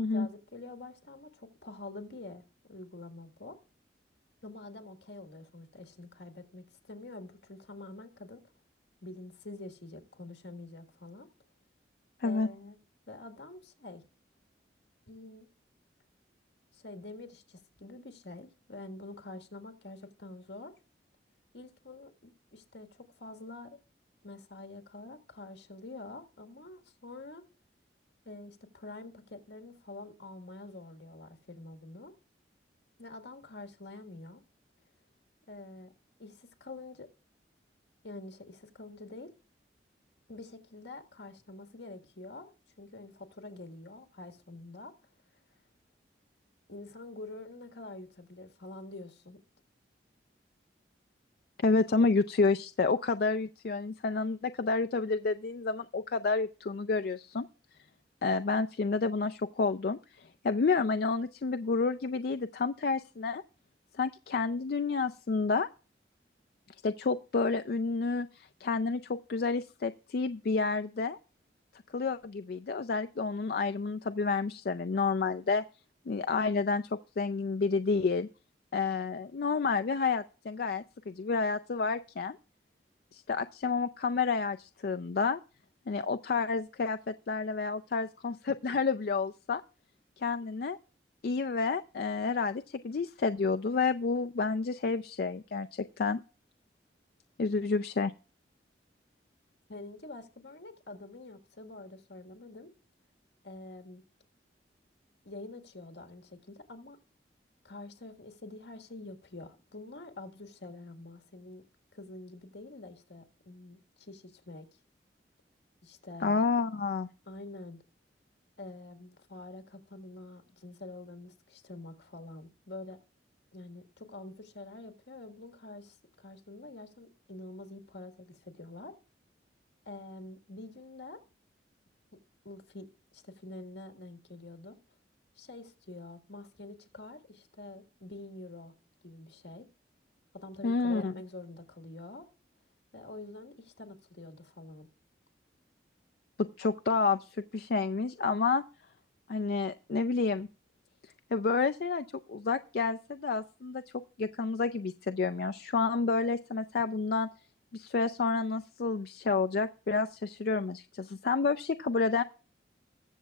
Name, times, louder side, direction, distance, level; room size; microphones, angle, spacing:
voice 1, 0.0-2.4 2.7-3.6 4.4-8.4 9.0-11.3 12.2-12.8 13.1-14.0 15.1-15.5 16.7-20.7 21.5-23.8 24.2-27.4 28.3-32.1 33.0-34.4 35.5-35.9 36.2-37.1 38.0-39.3 40.3-44.9 46.7-49.4 99.7-102.7 103.4-104.0 105.2-107.0 107.6-111.6 111.9-114.7 115.8-116.4 117.3-117.8 118.6-123.0 123.5-128.9 129.9-131.2 132.5-134.8 135.4-138.7 139.0-139.7 140.3-142.3 142.9-144.9, left 2 dB, 75° left, 1.7 m, -47 dB
voice 2, 51.6-57.5 58.2-63.4 64.0-65.7 66.8-71.2 71.9-75.6 76.1-78.3 78.7-82.4 83.1-85.4 85.9-89.6 90.2-90.8 91.2-96.2 97.4-98.1 116.2-117.1 140.6-141.1 146.4-148.6 149.3-150.5 151.3-153.8 154.2-157.3 157.7-162.2, left 4 dB, 55° left, 0.4 m, -30 dB
21.0 x 7.2 x 2.3 m
head